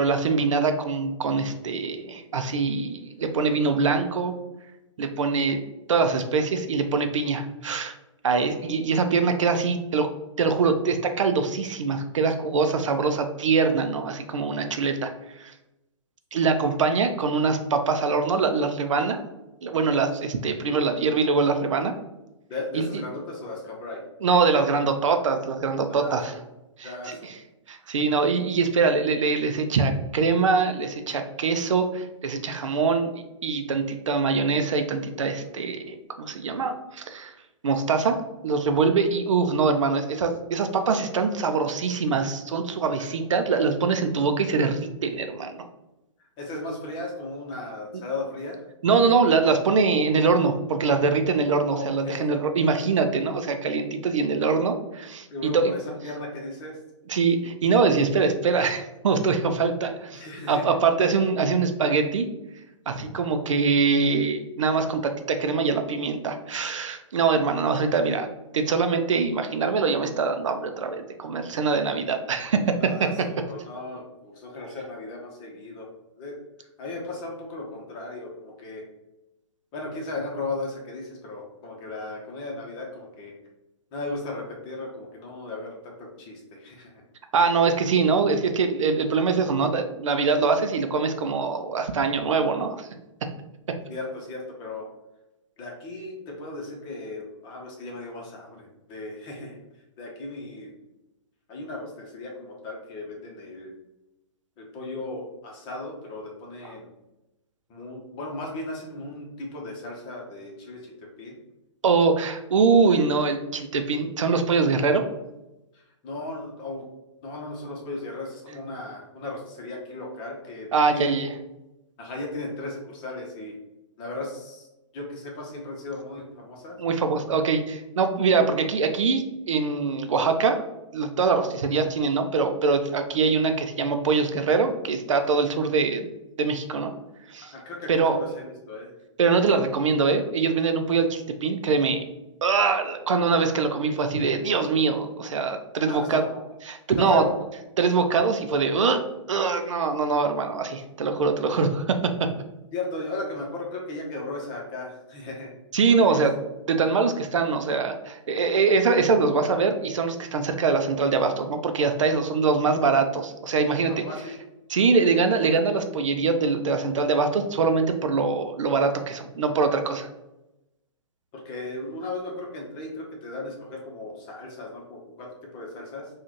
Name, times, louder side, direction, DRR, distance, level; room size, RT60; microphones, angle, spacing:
voice 1, 0.0-4.3 5.0-5.6 5.9-7.9 8.2-10.1 10.4-15.1 15.4-15.5 16.3-19.2 19.6-21.9 22.7-22.9 24.2-26.3 26.8-27.2 27.7-33.1 33.4-37.3 37.6-38.2 38.4-45.7 48.8-55.7 57.1-60.2 60.5-62.3 62.9-68.3 68.5-73.1 87.3-92.9 106.6-106.7 111.8-115.0 120.7-121.3 126.8-130.6 130.9-136.1 136.4-136.9 137.3-137.5 137.9-138.2 139.2-142.0 142.4-146.2 146.7-147.2 147.8-149.0 149.3-152.0 155.7-156.3 156.7-163.9 164.7-170.1, right 4 dB, 75° right, 7 dB, 0.5 m, -23 dB
voice 2, 22.5-24.0 25.9-26.4 26.8-27.3 43.0-43.1 46.4-48.6 51.6-52.3 55.3-56.8 60.1-60.8 72.8-75.9 76.2-76.4 76.8-78.8 79.7-83.3 83.9-86.9 87.6-87.8 93.9-94.9 95.6-99.6 100.0-100.8 101.5-103.8 104.6-106.9 107.7-111.4 115.7-116.9 117.2-121.1 122.0-123.6 124.0-124.7 124.9-126.8 137.5-138.9 145.9-146.4 147.0-147.3 152.7-155.5 155.9-156.2 163.9-164.4 171.3-176.1, left 2 dB, 30° left, 0 dB, 0.9 m, -36 dB
3.7 x 2.4 x 3.0 m, 0.96 s
hypercardioid pair, 125°, 16 cm